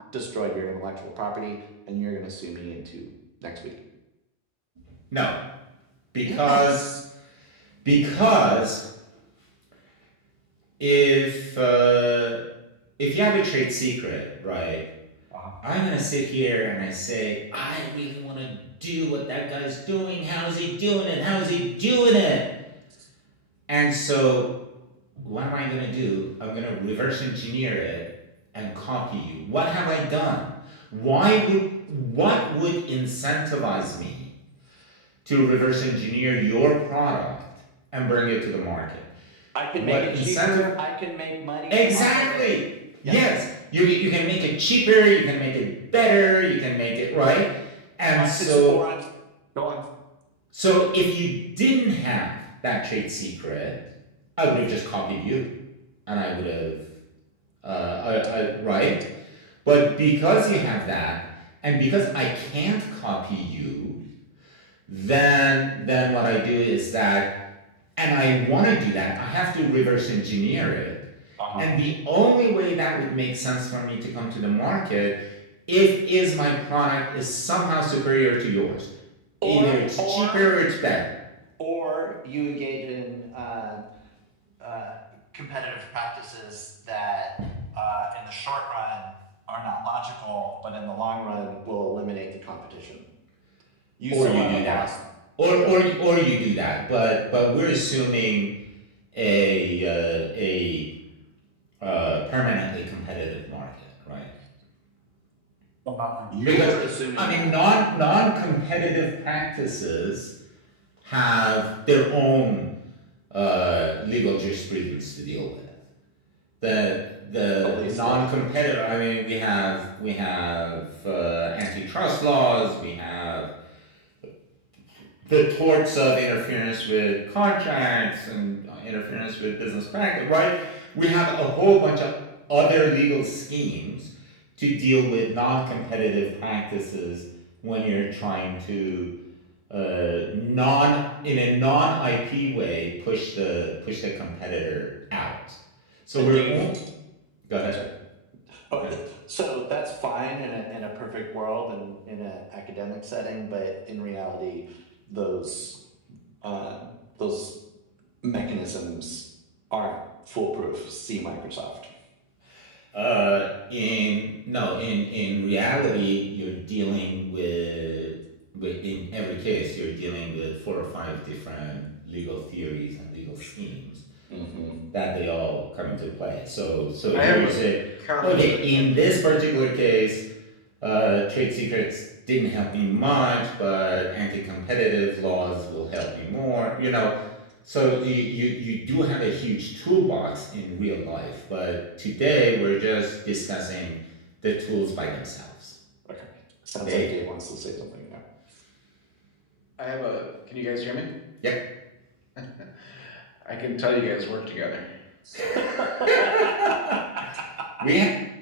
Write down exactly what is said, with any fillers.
destroyed your intellectual property and you're going to sue me into next week? No, because yes. because if uh, if you have a trade secret, right? Uh-huh. I'm gonna sit here and I say, I really want to do what that guy's doing. How's he doing it? How's he doing it? And so, what am I gonna do? I'm gonna reverse engineer it and copy you. What have I done? Why would what would incentivize me to reverse engineer your product and bring it to the market? I can make it cheaper. I can make money. Exactly. Yes. yes. You you can make it cheaper. You can make it better. You can make it right. And so, go on. So if you didn't have that trade secret, I would have just copied you, and I would have, uh, I, I, right? But because you have that, and because I can't copy you, then then what I do is that, and I want to do that, I have to reverse engineer it. Uh-huh. And the only way that would make sense for me to come to the market if is my product is somehow superior to yours. Or, Either it's or, cheaper or it's better. Or you engage in uh, uh, competitive practices that uh, in the short run are not logical, but in the long run will eliminate the competition. You or you do that. Or, or, or you do that, but but we're assuming a uh, a uh, permanently competitive market, right? Because I mean, non non-competitive practices have their own uh, legal jurisprudence to deal with. The the non-competitive. I mean, we have we have uh, antitrust laws. We have the torts of interference with contracts and interference with business practice, right? We have a whole bunch of other legal schemes to deal with non-competitive practices when you're trying to uh, non in a non-I P way push the push the competitor out. So we're you, go ahead. Okay. So that's fine in a in a perfect world and in an academic setting, but in reality, those uh, those mechanisms aren't foolproof. See Microsoft. Uh, in no, in, in reality, you're dealing with with in every case you're dealing with four or five different legal theories and legal schemes mm-hmm. that they all come into play. So so you say, okay, in this particular case, uh, trade secrets didn't help me much, but anti-competitive laws will help me more, you know. So you, you, you do have a huge toolbox in real life, but today we're just discussing the tools by themselves. Okay. Sounds okay. Like Dave wants to say something now. I have a, can you guys hear me? Yep. I can tell you guys work together. we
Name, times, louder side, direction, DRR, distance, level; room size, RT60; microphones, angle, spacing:
voice 1, 0.1-1.6 1.9-3.1 3.4-3.7 6.3-6.9 15.3-15.6 39.5-42.5 43.0-43.2 48.0-48.9 49.6-49.8 71.4-71.7 79.4-80.5 81.6-83.8 84.6-85.0 85.3-87.3 87.7-89.1 89.5-93.0 94.0-95.0 95.6-95.7 105.9-107.6 117.6-118.5 146.2-146.7 147.6-147.9 148.5-155.8 156.1-156.9 157.2-157.6 158.2-159.3 159.7-160.0 160.3-161.7 174.3-174.7 196.1-196.3 196.7-198.2 205.2-207.7, right 4 dB, 75° right, 3 dB, 0.9 m, -30 dB
voice 2, 6.1-6.8 7.8-8.8 10.8-12.4 13.0-14.8 15.6-22.4 23.7-24.5 25.2-28.0 28.5-34.3 34.7-35.0 35.3-37.4 37.9-38.9 39.2-39.4 39.8-40.7 41.7-42.6 43.0-43.4 43.7-48.8 50.5-52.4 52.6-53.8 54.4-55.5 56.1-56.8 57.6-64.0 64.4-67.3 68.0-70.9 71.3-75.4 75.7-78.9 79.4-81.1 94.1-94.8 95.4-98.5 99.1-100.9 101.8-103.7 104.1-104.3 106.4-106.9 107.2-110.3 111.0-112.6 113.3-115.6 116.6-123.5 124.9-132.1 132.5-134.1 134.6-137.2 137.6-139.1 139.7-145.6 146.1-146.7 147.5-147.8 162.5-168.1 168.5-174.0 174.9-177.7 178.2-180.2 180.8-182.0 182.3-187.3 187.6-194.0 194.4-195.7 196.9-197.0 201.4-201.6 205.3-207.0 207.8-208.0, right 3 dB, 50° right, -5 dB, 0.4 m, -23 dB
voice 3, 177.1-177.6 178.0-178.8 199.8-201.1 202.4-202.5 202.8-205.0, left 3 dB, 75° left, 2 dB, 0.9 m, -27 dB
3.5 x 3.2 x 2.6 m, 0.92 s
omnidirectional pair, 1.1 m